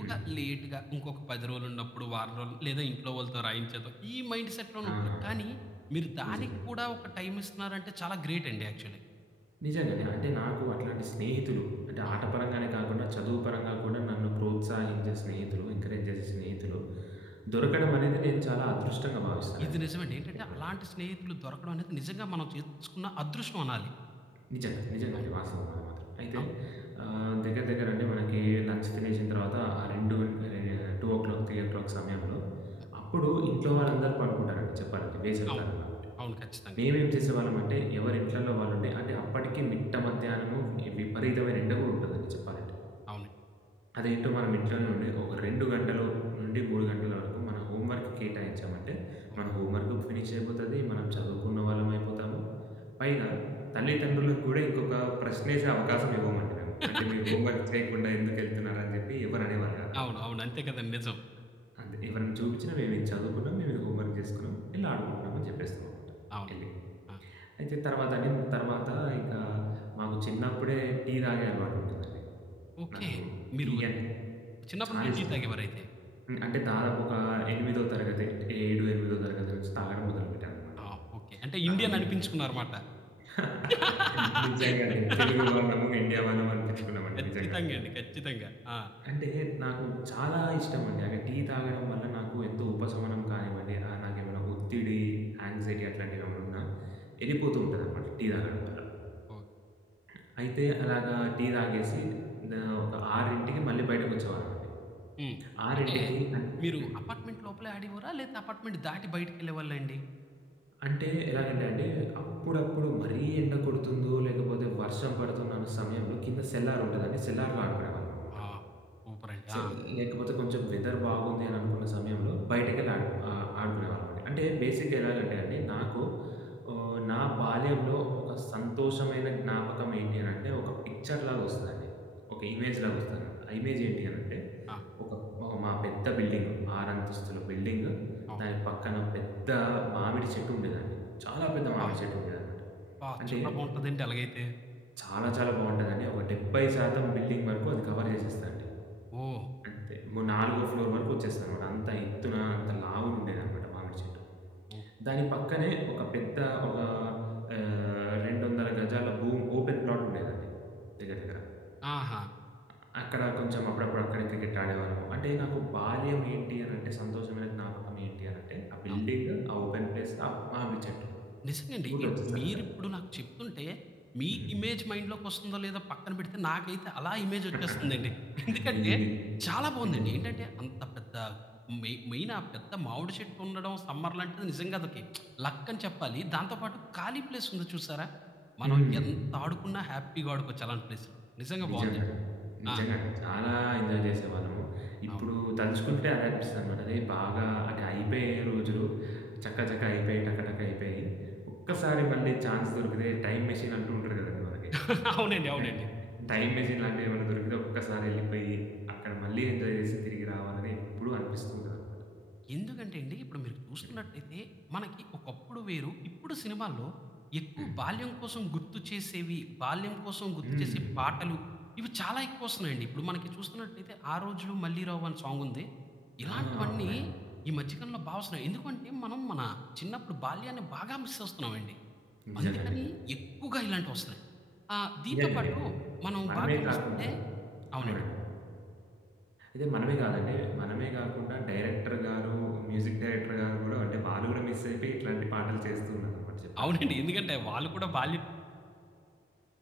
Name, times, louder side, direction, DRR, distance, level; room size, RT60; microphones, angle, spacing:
voice 1, 0.0-5.6 5.9-9.0 12.1-12.2 19.6-22.6 23.0-23.9 25.1-25.3 26.3-26.5 35.5-35.7 36.2-36.8 43.1-43.3 49.3-49.4 56.8-57.4 59.9-61.2 66.3-66.6 67.1-67.2 72.8-73.2 73.5-73.8 74.7-75.9 80.8-82.8 83.7-84.8 85.1-85.5 87.2-88.9 99.3-99.4 105.2-105.4 105.9-106.1 106.6-110.0 118.3-118.6 119.1-119.8 134.7-134.8 138.3-138.4 141.8-141.9 143.0-143.2 143.4-144.5 149.1-149.5 154.7-154.8 161.8-162.3 168.9-169.0 171.4-173.8 174.1-178.1 178.4-179.0 179.4-181.4 181.7-188.1 188.6-191.1 191.4-192.0 192.6-192.9 195.1-195.3 201.7-201.8 204.7-205.9 212.5-214.9 215.3-215.9 216.2-216.9 217.3-221.4 221.8-225.7 226.2-227.1 227.4-231.8 232.4-234.2 234.7-235.7 236.0-237.2 237.7-238.0 246.6-248.2, equal, ahead, 8 dB, 0.3 m, -36 dB
voice 2, 4.8-5.2 6.3-6.4 9.6-19.8 20.5-20.6 24.5-32.5 32.9-35.9 36.7-42.7 43.9-52.4 53.0-53.4 53.7-60.0 61.8-66.0 66.5-66.7 67.2-69.7 69.9-72.2 72.9-73.3 73.6-74.0 74.9-75.4 76.3-80.7 81.3-81.7 83.3-83.7 84.1-87.6 89.0-96.7 97.2-98.8 100.1-102.1 102.4-104.7 105.6-106.5 106.8-106.9 110.8-118.3 119.5-126.4 126.6-130.6 131.0-131.9 132.3-134.4 135.0-135.1 135.4-138.0 138.4-142.5 143.2-143.5 145.0-148.7 149.6-154.0 155.0-157.2 157.5-160.5 161.0-161.4 162.9-170.9 171.9-172.5 174.3-174.5 177.5-177.9 178.4-179.1 179.8-180.1 188.6-189.1 191.6-192.1 192.6-201.2 201.7-204.7 205.6-205.7 206.2-208.6 208.9-211.8 213.8-213.9 217.6-217.7 220.4-220.9 226.2-227.0 232.3-232.8 235.1-235.6 236.2-237.1 237.8-238.1 239.4-246.7, right 1 dB, 75° right, 4 dB, 1.0 m, -32 dB
8.1 x 6.8 x 5.4 m, 2.5 s
head